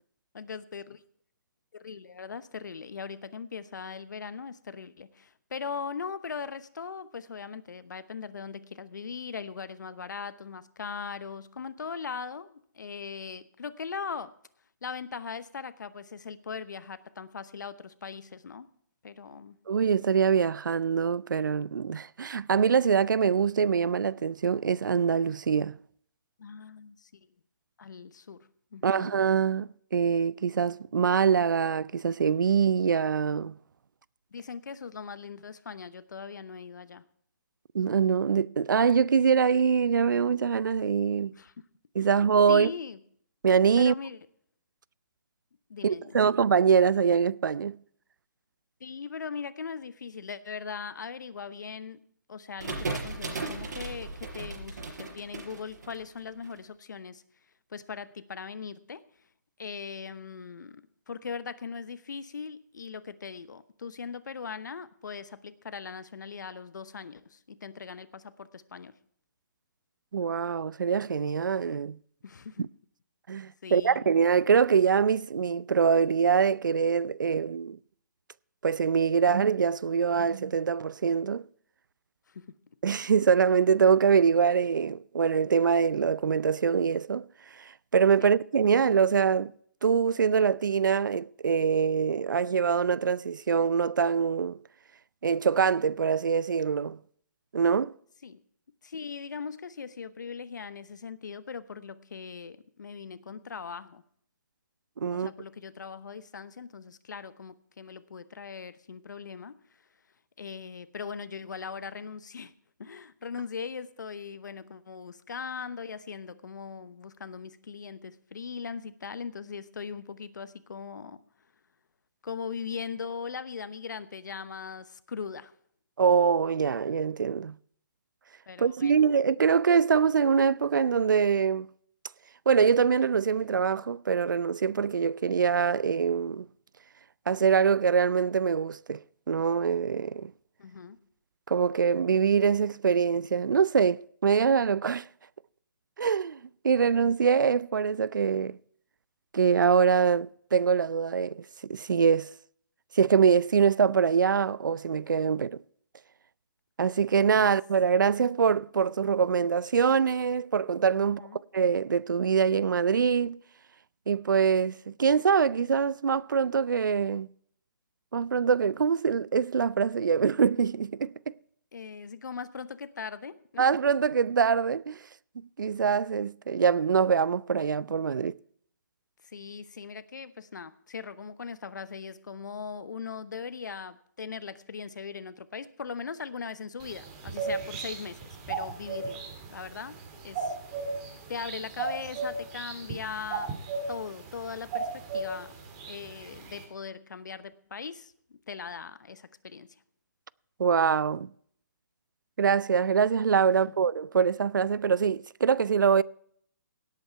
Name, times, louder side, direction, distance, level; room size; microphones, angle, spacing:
voice 1, 0.3-1.0 1.7-14.3 14.8-18.7 19.0-19.6 26.4-27.2 27.8-29.1 34.3-37.0 41.3-41.5 42.0-43.0 43.8-44.2 45.7-46.3 48.8-52.0 52.3-57.2 57.7-59.0 59.6-68.9 72.2-72.7 73.6-74.1 82.3-82.5 88.2-88.3 98.2-98.4 98.8-104.0 105.1-109.5 110.4-112.5 112.8-121.2 122.2-125.5 128.5-129.0 140.6-141.0 157.4-157.5 161.2-161.4 171.7-173.7 179.2-189.2 189.5-190.5 191.3-193.6 193.9-195.5 195.9-199.7 203.7-203.8, left 6 dB, 70° left, 0.9 m, -40 dB
voice 2, 19.7-25.8 28.8-33.5 37.7-41.3 42.0-42.7 43.4-43.9 45.8-47.8 70.1-72.0 72.6-72.7 73.3-77.8 78.6-81.4 82.8-87.3 87.9-89.5 89.8-94.6 95.2-97.0 97.5-97.9 105.0-105.3 126.0-127.5 128.6-131.7 132.5-136.5 137.3-139.0 139.3-140.3 141.5-145.1 146.0-146.4 146.6-148.6 149.3-152.3 152.9-155.6 156.8-163.4 164.1-167.3 168.1-171.1 173.6-175.0 175.4-178.4 200.6-201.3 202.4-206.0, right 6 dB, 85° right, 0.4 m, -24 dB
sound 1, 52.6-56.5, right 3 dB, 65° right, 5.0 m, -36 dB
sound 2, 186.8-196.6, right 4 dB, 20° right, 2.1 m, -36 dB
17.5 x 8.4 x 4.5 m
hypercardioid pair, 165°, 10 cm